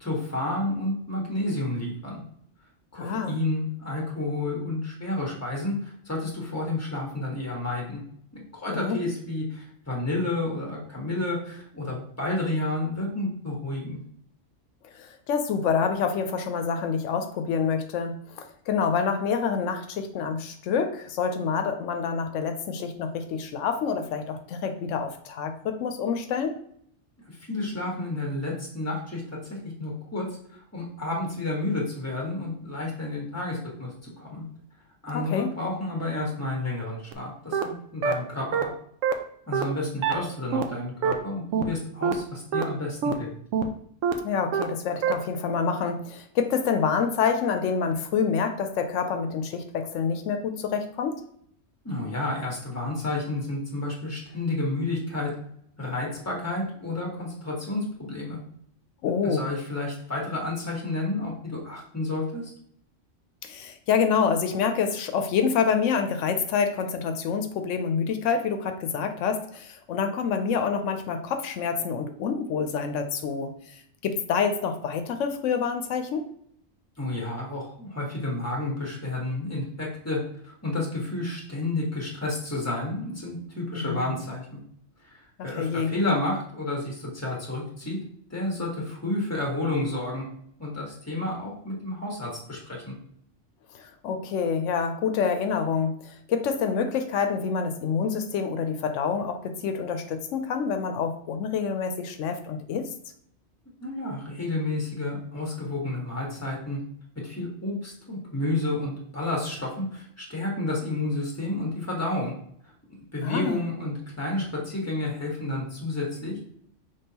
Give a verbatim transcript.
Tryptophan und Magnesium liefern. Ah, Koffein, Alkohol und schwere Speisen solltest du vor dem Schlafen dann eher meiden. mhm. Kräutertees wie Vanille oder Kamille oder Baldrian wirken beruhigend. Ja, super, da habe ich auf jeden Fall schon mal Sachen, die ich ausprobieren möchte. Genau, weil nach mehreren Nachtschichten am Stück sollte ma- man dann nach der letzten Schicht noch richtig schlafen oder vielleicht auch direkt wieder auf Tagrhythmus umstellen? Viele schlafen in der letzten Nachtschicht tatsächlich nur kurz, um abends wieder müde zu werden und leichter in den Tagesrhythmus zu kommen. Andere Okay. brauchen aber erstmal einen längeren Schlaf. Das liegt in deinem Körper. Also am besten hörst du dann auf deinen Körper und probierst aus, was dir am besten hilft. Ja, okay, das werde ich dann auf jeden Fall mal machen. Gibt es denn Warnzeichen, an denen man früh merkt, dass der Körper mit den Schichtwechseln nicht mehr gut zurechtkommt? Oh ja, erste Warnzeichen sind zum Beispiel ständige Müdigkeit, Reizbarkeit oder Konzentrationsprobleme. Soll Oh. ich vielleicht weitere Anzeichen nennen, auf die du achten solltest? Ja, genau. Also ich merke es sch- auf jeden Fall bei mir an Gereiztheit, Konzentrationsproblemen und Müdigkeit, wie du gerade gesagt hast. Und dann kommen bei mir auch noch manchmal Kopfschmerzen und Unwohlsein dazu. Gibt es da jetzt noch weitere frühe Warnzeichen? Oh ja, auch häufige Magenbeschwerden, Infekte und das Gefühl, ständig gestresst zu sein, sind typische Warnzeichen. Wer Ach öfter je. Fehler macht oder sich sozial zurückzieht, der sollte früh für Erholung sorgen und das Thema auch mit dem Hausarzt besprechen. Okay, ja, gute Erinnerung. Gibt es denn Möglichkeiten, wie man das Immunsystem oder die Verdauung auch gezielt unterstützen kann, wenn man auch unregelmäßig schläft und isst? Naja, regelmäßige, ausgewogene Mahlzeiten mit viel Obst und Gemüse und Ballaststoffen stärken das Immunsystem und die Verdauung. Ah. Bewegung und kleine Spaziergänge helfen dann zusätzlich,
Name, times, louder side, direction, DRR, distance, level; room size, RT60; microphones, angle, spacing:
voice 1, 0.0-2.2 2.9-8.0 8.3-14.0 27.3-34.4 35.0-38.7 39.5-43.3 51.8-55.3 55.8-58.4 59.2-62.5 77.0-84.6 85.0-88.0 88.3-90.2 90.6-92.9 103.7-106.8 107.2-112.3 113.1-116.5, left 2 dB, 15° left, -3 dB, 1.3 m, -30 dB
voice 2, 3.0-3.4 8.7-9.0 14.9-26.6 35.1-35.5 44.2-51.2 59.0-59.5 63.4-76.3 83.7-84.1 85.4-85.9 93.7-102.9 113.2-113.6, left 6 dB, 90° left, 7 dB, 0.9 m, -27 dB
sound 1, 37.1-37.2 37.5-37.6 38.0-38.1 38.5-38.6 39.0-39.1 39.5-39.6 40.0-40.1 40.5-40.6 41.0-41.1 41.5-41.6 42.0-42.1 42.5-42.6 43.0-43.1 43.5-43.6 44.0-44.1 44.5-44.6 45.0-45.1, right 7 dB, 90° right, 0.9 m, -23 dB
5.3 x 3.4 x 2.8 m, 0.65 s
omnidirectional pair, 1.3 m